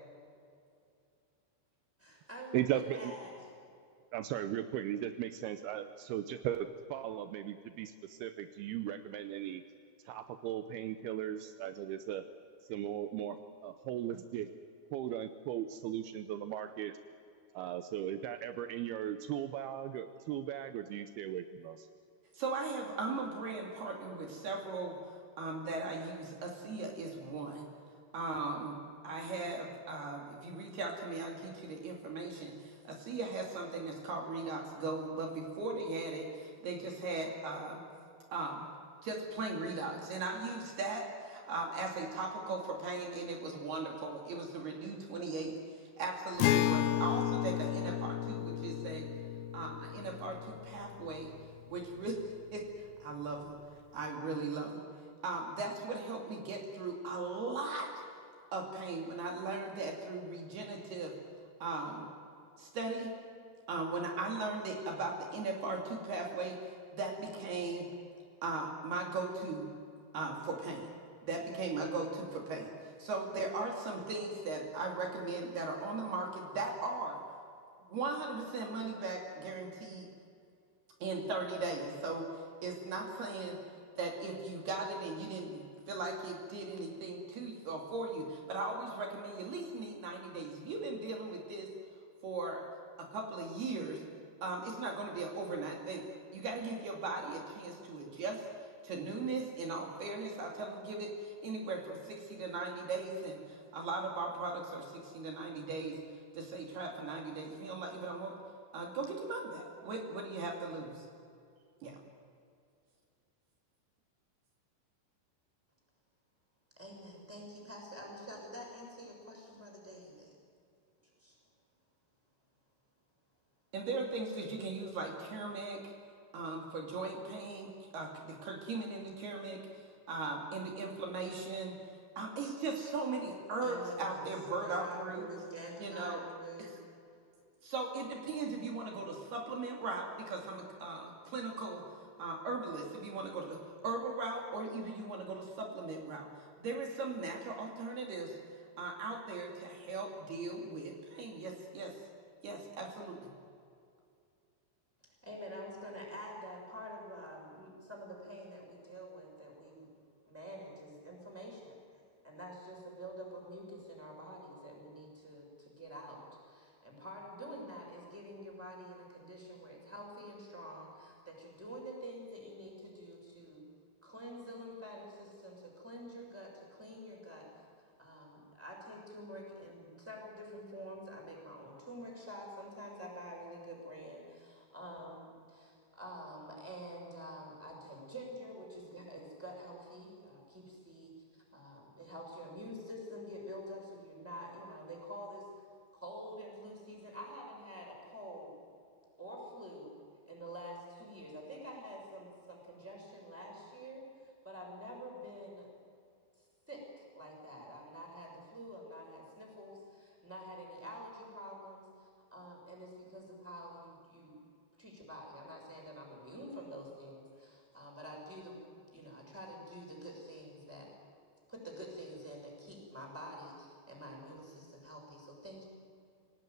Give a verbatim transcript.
It does. I'm sorry, real quick. It just makes sense. Uh, so just a follow up, maybe to be specific, do you recommend any topical painkillers? I know there's a, some more, more uh, holistic, quote unquote, solutions on the market. Uh, so is that ever in your tool bag, or, tool bag, or do you stay away from those? So I have, I'm a brand partner with several um, that I use. ASEA is one. Um, I have, uh, if you reach out to me, I'll get you the information. ASEA has something that's called Redox Go, but before they had it, they just had uh, um, just plain Redox. And I used that um, as a topical for pain, and it was wonderful. It was the Renew twenty-eight, absolutely great. I also take an N F R two, which is a um, N F R two pathway, which really, I love it. I really love it. Um, that's what helped me get through a lot of pain when I learned that through regenerative um, study. Um, when I learned it about the N F R two pathway, that became uh, my go-to uh, for pain. That became my go-to for pain. So there are some things that I recommend that are on the market that are one hundred percent money back guaranteed in thirty days. So it's not saying that if you got it and you didn't feel like it did anything to you or for you, but I always recommend you at least need ninety days. If you've been dealing with this for a couple of years, um, it's not going to be an overnight thing. You got to give your body a chance to adjust to newness. In all fairness, I tell them give it anywhere from sixty to ninety days, and a lot of our products are sixty to ninety days to say try it for ninety days. If you don't like it, but I want, uh, go get your money back. What, what do you have to lose? Yeah. Amen. Thank you, Pastor Michelle. Did that answer your question, Brother David? And there are things that you can use like turmeric um, for joint pain, uh, the curcumin in the turmeric, uh, in the inflammation. Um, it's just so many herbs out there, burdock root, you know. So it depends if you want to go to supplement route, because I'm a uh, clinical Uh, herbalist, if you want to go to the herbal route, or either you want to go to supplement route. There is some natural alternatives uh, out there to help deal with pain. Yes, yes, yes, absolutely. Amen. I was going to add that part of um, some of the pain that we deal with, that we manage, is inflammation. And that's just a buildup of mucus in our bodies that we need to, to get out. And part of doing that is getting your body in a condition where it's healthy and strong, that you're doing the things that you need to do to cleanse the lymphatic system, to cleanse your gut, to clean your gut. Um, I take turmeric in several different forms. I make my own turmeric shots. Sometimes I buy a really good brand. Um, um, and um, I take ginger, which is, is gut healthy, uh, keeps the, um, it helps your immune system get built up so you're not, you know, they call this cold and flu season. I haven't had a cold or flu in the last two years. I think I had some, some congestion last year, but I've never been sick like that. I've not had the flu, I've not had sniffles, I've not had any allergy problems, um, and it's because of how you, you treat your body. I'm not saying that I'm immune from those things, uh, but I do the, you know, I try to do the good things that, put the good things in that keep my body and my immune system healthy. So thank you.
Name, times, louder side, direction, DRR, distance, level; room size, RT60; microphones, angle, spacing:
voice 1, 2.0-3.5 116.8-120.4 121.2-121.4 133.6-134.2 134.6-136.8 155.2-159.9 160.2-161.7 162.2-173.6 174.0-177.5 177.8-195.7 195.9-198.6 199.2-199.9 200.3-205.7 206.4-214.4 214.8-218.6 218.9-220.9 221.5-225.6, equal, 5° right, -1 dB, 6.2 m, -48 dB
voice 2, 2.5-3.1 4.1-9.6 10.1-12.2 12.7-14.5 14.9-17.0 17.5-21.9, right 11 dB, 85° right, 10 dB, 2.2 m, -37 dB
voice 3, 22.3-25.0 25.4-27.7 28.1-28.8 29.0-37.8 38.3-38.7 39.0-49.1 49.5-51.3 51.7-52.2 52.5-53.6 53.9-54.9 55.2-57.9 58.5-61.1 61.6-62.1 62.6-63.1 63.7-67.9 68.4-69.7 70.1-70.9 71.2-77.2 77.9-80.1 81.0-83.6 84.0-91.7 92.2-92.7 93.0-94.0 94.4-98.4 98.8-106.0 106.3-108.4 108.7-111.1 111.8-112.0 123.7-125.8 126.3-131.8 132.2-135.3 135.8-136.3 136.6-136.7 137.6-141.8 142.2-146.3 146.6-148.3 148.8-152.0 152.4-153.3, right 3 dB, 60° right, 1 dB, 4.2 m, -38 dB
Acoustic guitar, 46.4-51.9, left 12 dB, 75° left, 2.9 m, -33 dB
26.5 x 18.0 x 9.3 m, 2.4 s
omnidirectional pair, 5.5 m